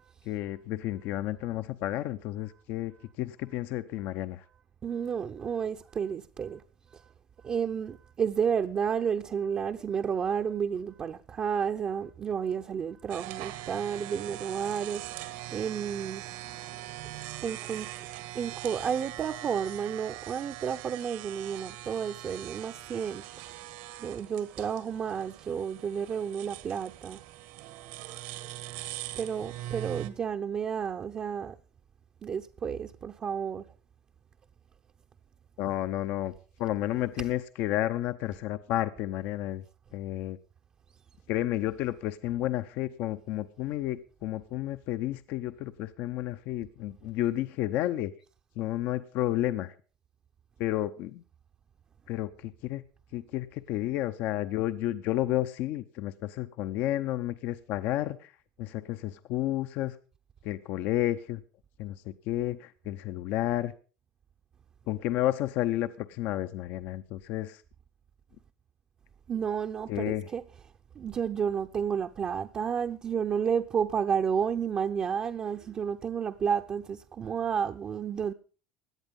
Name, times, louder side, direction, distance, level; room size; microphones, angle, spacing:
voice 1, 0.3-4.4 35.6-36.3 36.6-39.6 39.9-40.4 41.3-48.1 48.6-49.8 50.6-51.2 52.1-52.8 53.1-58.3 58.6-60.0 60.4-61.4 61.8-63.7 64.9-67.6 69.9-70.3, left 14 dB, 65° left, 0.8 m, -31 dB
voice 2, 4.8-6.6 6.9-7.1 7.4-15.1 15.5-16.5 17.0-17.1 17.4-18.1 18.3-23.2 23.5-23.6 23.9-27.2 29.2-31.6 32.2-33.6 37.2-37.3 69.3-70.7 71.0-78.3, right 7 dB, 30° right, 0.7 m, -31 dB
sound 1, 13.1-30.1, right 15 dB, 80° right, 1.8 m, -42 dB
17.5 x 11.0 x 5.4 m
cardioid pair, 135°, 3 cm